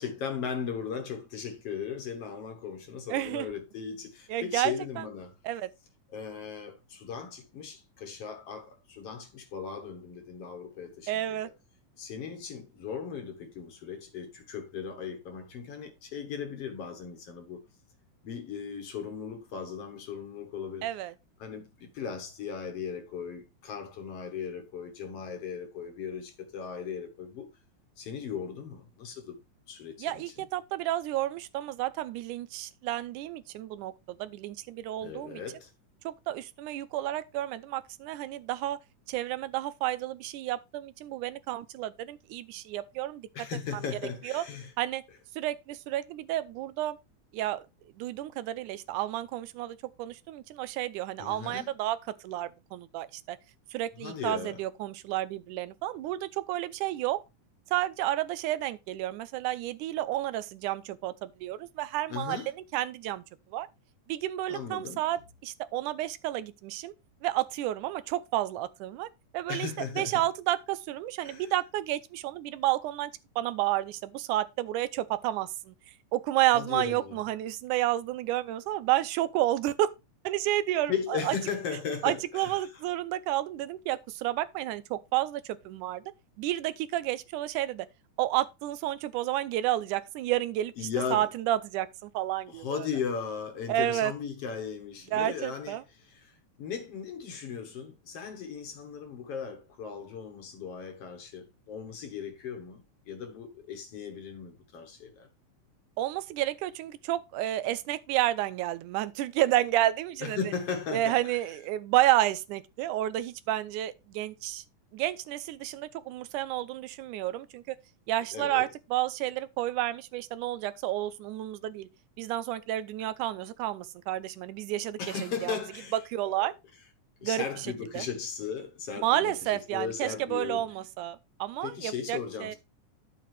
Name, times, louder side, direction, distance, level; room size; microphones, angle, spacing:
voice 1, 0.0-5.3 6.1-11.4 12.0-17.6 18.2-20.9 21.4-27.5 28.0-29.4 29.7-30.3 35.0-35.7 43.3-44.7 51.2-51.7 54.0-54.6 62.1-62.5 64.5-65.0 69.5-70.2 71.2-71.5 76.5-77.2 80.9-82.8 90.8-91.3 92.5-105.3 110.2-111.4 118.3-118.7 125.0-126.5 127.2-130.6 131.6-132.5, left 6 dB, 60° left, 2.0 m, -37 dB
voice 2, 3.1-3.5 4.3-5.1 5.4-5.7 11.1-11.5 20.8-21.1 30.0-35.4 36.0-38.8 39.1-43.3 44.2-44.4 44.8-45.0 45.4-47.0 47.3-47.7 48.0-53.4 53.7-57.2 57.7-62.4 62.7-63.2 63.5-63.7 64.1-66.9 67.2-69.1 69.3-69.7 70.0-73.1 73.4-75.7 76.1-79.9 80.2-81.4 82.0-86.0 86.4-87.9 88.2-92.9 93.7-94.1 95.1-95.8 106.0-110.4 110.9-114.6 114.9-117.8 118.1-121.9 122.2-125.6 126.1-126.5 127.2-127.5 127.9-128.1 129.0-132.5, right 14 dB, 85° right, 2.1 m, -31 dB
10.0 x 7.7 x 3.2 m
omnidirectional pair, 3.5 m